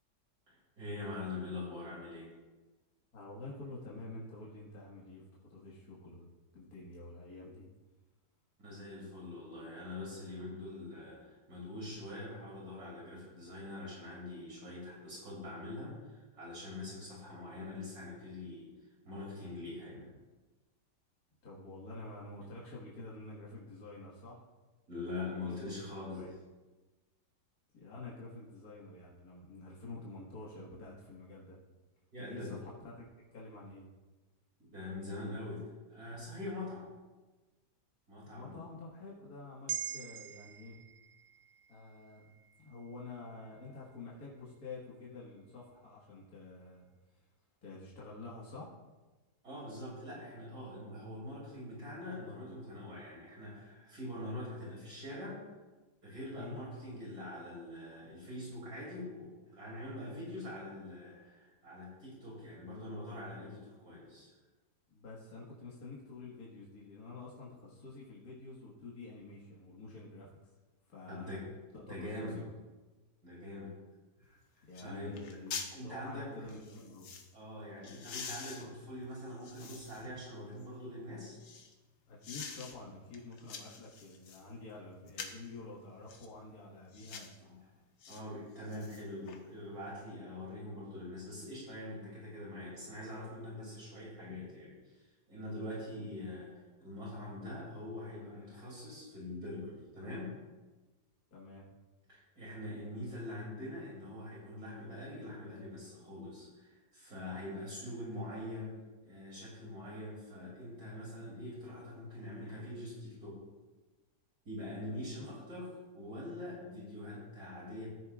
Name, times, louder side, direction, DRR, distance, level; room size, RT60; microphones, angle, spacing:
voice 1, 0.5-2.3 8.6-18.7 19.0-20.1 24.9-26.2 32.1-32.6 34.6-36.9 38.1-38.6 49.4-55.4 56.0-64.3 71.1-71.4 71.8-72.4 73.2-73.8 74.2-75.1 75.7-76.3 77.3-81.4 87.4-87.6 88.1-100.3 102.1-113.4 114.4-117.9, left 1 dB, 60° right, -5 dB, 3.2 m, -44 dB
voice 2, 3.1-6.3 6.5-7.7 21.4-24.4 25.1-25.6 26.1-26.3 27.7-31.6 32.2-33.1 33.3-33.9 38.2-40.8 41.7-42.4 42.6-47.3 47.6-48.8 56.4-56.6 64.9-70.5 70.9-71.4 71.7-72.5 74.7-75.5 75.8-77.1 82.1-87.5 101.3-101.7 115.1-115.3, left 3 dB, 60° left, -6 dB, 2.1 m, -48 dB
sound 1, 39.7-44.2 44.6-44.7, right 8 dB, 85° right, 0.6 m, -45 dB
sound 2, 74.2-74.3 74.7-74.9 75.2-75.7 76.5-77.3 77.8-80.1 80.6-81.7 82.2-82.7 83.1-84.5 85.1-85.5 86.1-86.3 86.9-87.4 88.0-88.2 88.6-89.4 89.7-89.8, left 6 dB, 85° left, 1.6 m, -46 dB
14.5 x 9.6 x 2.4 m, 1.2 s
omnidirectional pair, 1.8 m